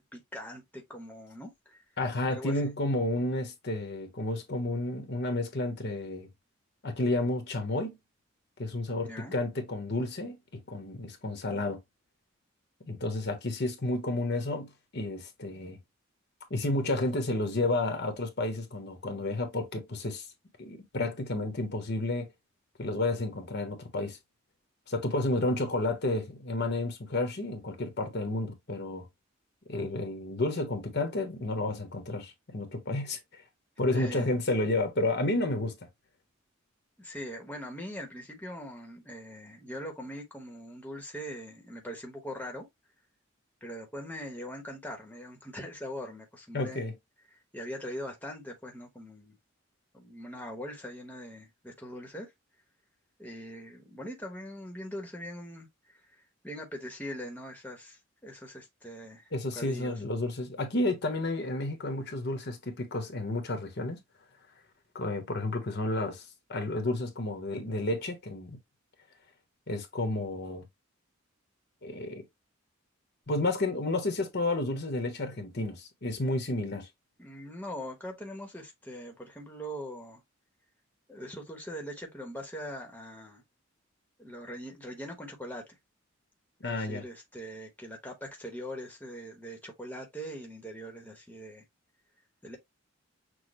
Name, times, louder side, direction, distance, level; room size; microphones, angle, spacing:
voice 1, 0.0-1.8 2.3-2.7 9.1-9.3 33.9-34.3 37.0-42.7 43.6-46.8 47.5-49.4 49.9-52.3 53.2-59.3 59.5-60.0 77.2-80.2 81.1-83.4 84.2-85.6 86.6-91.6 92.4-92.6, equal, 10° left, 1.1 m, -42 dB
voice 2, 2.0-6.3 6.8-7.9 8.6-11.8 12.9-15.8 16.5-20.3 20.6-22.3 22.8-24.2 24.9-29.0 29.7-33.2 33.8-35.7 46.5-46.9 59.3-64.0 64.9-66.2 66.5-68.6 69.7-70.6 71.8-72.2 73.3-76.9 86.6-87.0, left 2 dB, 55° left, 1.1 m, -31 dB
6.3 x 2.3 x 3.2 m
head